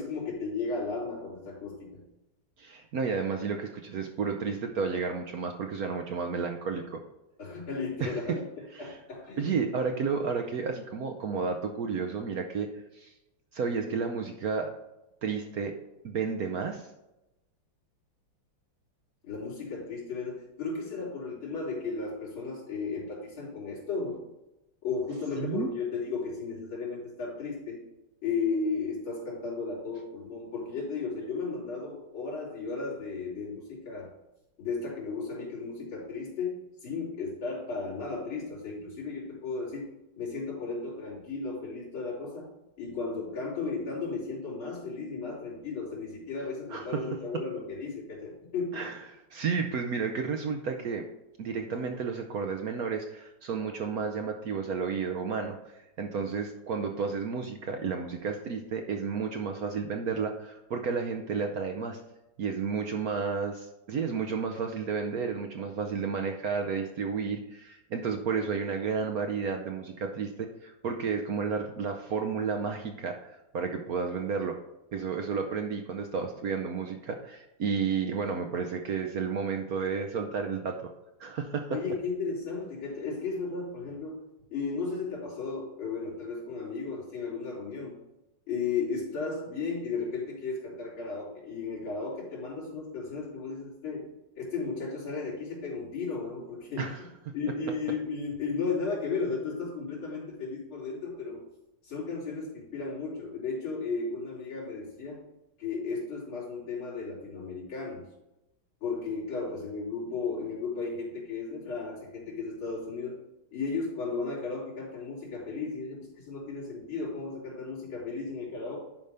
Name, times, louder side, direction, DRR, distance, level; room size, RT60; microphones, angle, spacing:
voice 1, 0.0-2.0 7.4-8.4 8.8-9.6 19.2-24.2 24.8-27.8 28.2-34.1 34.6-42.5 42.8-48.9 81.7-84.2 84.5-88.0 88.5-94.1 94.4-97.1 97.3-101.4 101.8-105.2 105.6-108.0 108.8-113.2 113.5-118.8, left 4 dB, 85° left, -6 dB, 3.8 m, -34 dB
voice 2, 2.6-7.0 8.0-8.4 8.8-9.0 9.4-13.1 13.5-14.7 15.2-15.7 16.0-16.9 25.4-25.7 46.7-47.0 48.7-51.0 51.4-62.0 62.4-74.6 74.9-80.9 81.2-81.7 96.8-97.0, right 5 dB, 65° right, 4 dB, 0.9 m, -32 dB
11.0 x 5.2 x 3.4 m, 0.93 s
omnidirectional pair, 2.2 m